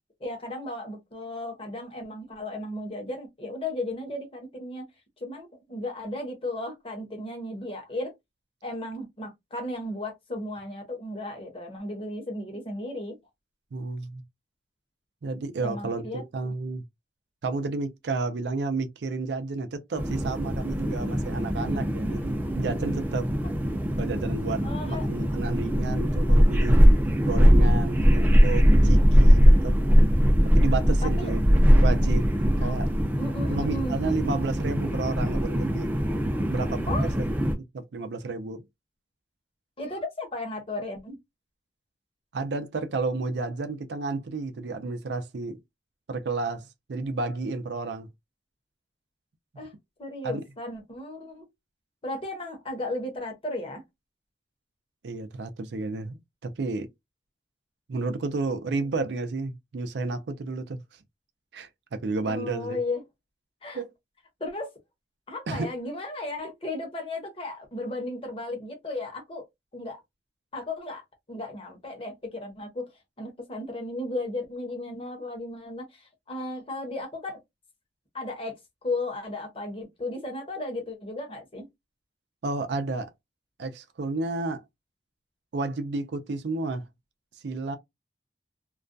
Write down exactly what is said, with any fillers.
Ya kadang bawa bekal, kadang emang kalau emang mau jajan, ya udah jajan aja di kantinnya. Cuman nggak ada gitu loh kantinnya nyediain emang makan yang buat semuanya tuh enggak gitu. Emang dibeli sendiri-sendiri. Hmm. Jadi ya emang kalau iya. Tukang kamu tadi Mika bilangnya mikirin jajan ya, tetap sih sama, kami juga masih anak-anak ya. Jajan tetap jajan buat oh. makanan ringan, coba gorengan, ciki tetap dibatasin tuh wajib kayak nominalnya lima belas ribu per orang, berapa paket ya tetap lima belas ribu. Itu tuh siapa yang ngaturin? Ada ntar kalau mau jajan kita ngantri gitu di administrasi per kelas, jadi dibagiin per orang. Ah seriusan? Hmm. Berarti emang agak lebih teratur ya? Iya teratur sih kayaknya, tapi menurutku tuh ribet gak sih, nyusahin aku tuh dulu tuh. Aku juga bandel oh, sih. Iya. Terus apa ya, gimana ya kehidupannya tuh kayak berbanding terbalik gitu ya. Aku nggak, aku nggak nggak nyampe deh pikiran aku anak pesantren ini belajarnya gimana apa gimana. Uh, kalau di aku kan ada ekskul, ada apa gitu. Di sana tuh ada gitu juga nggak sih? Oh ada, ekskulnya wajib diikuti semua. Silat,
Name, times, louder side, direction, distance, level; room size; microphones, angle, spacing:
voice 1, 0.2-4.9 5.2-8.1 8.6-13.2 15.6-16.2 24.6-25.1 31.0-31.3 32.6-32.7 33.2-34.0 36.9-37.1 39.8-41.2 49.6-49.7 50.0-51.4 52.0-53.8 62.2-63.0 63.6-63.8 64.4-64.7 65.3-69.4 69.7-70.0 70.5-72.9 73.2-77.4 78.1-78.6 78.8-81.7, left 2 dB, 30° left, 0.8 m, -35 dB
voice 2, 13.7-14.2 15.2-16.8 17.4-23.3 24.0-26.8 27.2-29.8 30.5-31.4 31.8-32.3 32.6-33.1 33.5-35.9 36.5-37.3 37.7-38.6 42.3-45.6 46.1-48.1 50.2-50.4 55.0-56.9 57.9-60.8 61.5-62.8 63.7-63.9 65.5-65.7 82.4-83.1 83.6-84.6 85.5-86.8 87.4-87.8, right 3 dB, 75° right, 0.4 m, -31 dB
sound 1, 20.0-37.5, equal, 10° right, 0.4 m, -21 dB
2.3 x 2.2 x 2.5 m
head